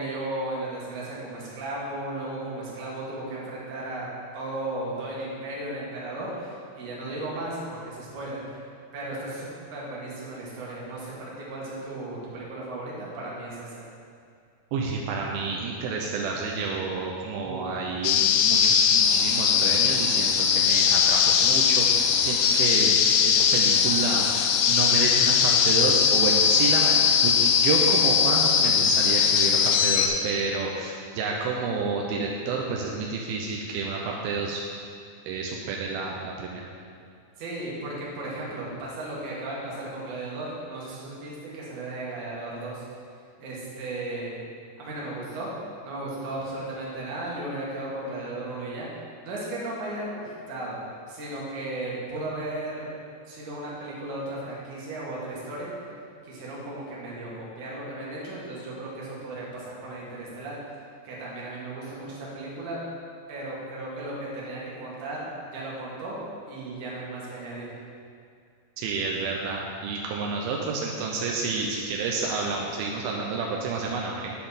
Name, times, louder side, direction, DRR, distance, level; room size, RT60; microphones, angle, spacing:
voice 1, 0.0-4.1 4.3-8.6 8.9-13.8 17.4-17.8 37.4-42.8 43.4-44.3 44.8-45.5 45.8-48.9 49.2-50.8 51.1-52.9 53.3-55.7 56.2-60.5 61.0-62.8 63.3-66.2 66.5-67.7, right 2 dB, 55° right, -5 dB, 2.7 m, -35 dB
voice 2, 14.7-27.0 27.2-34.6 35.3-36.6 68.8-74.3, right 4 dB, 85° right, -1 dB, 2.2 m, -29 dB
sound 1, 18.0-30.1, left 7 dB, 80° left, 2.3 m, -20 dB
8.6 x 7.9 x 4.2 m, 2.3 s
omnidirectional pair, 5.1 m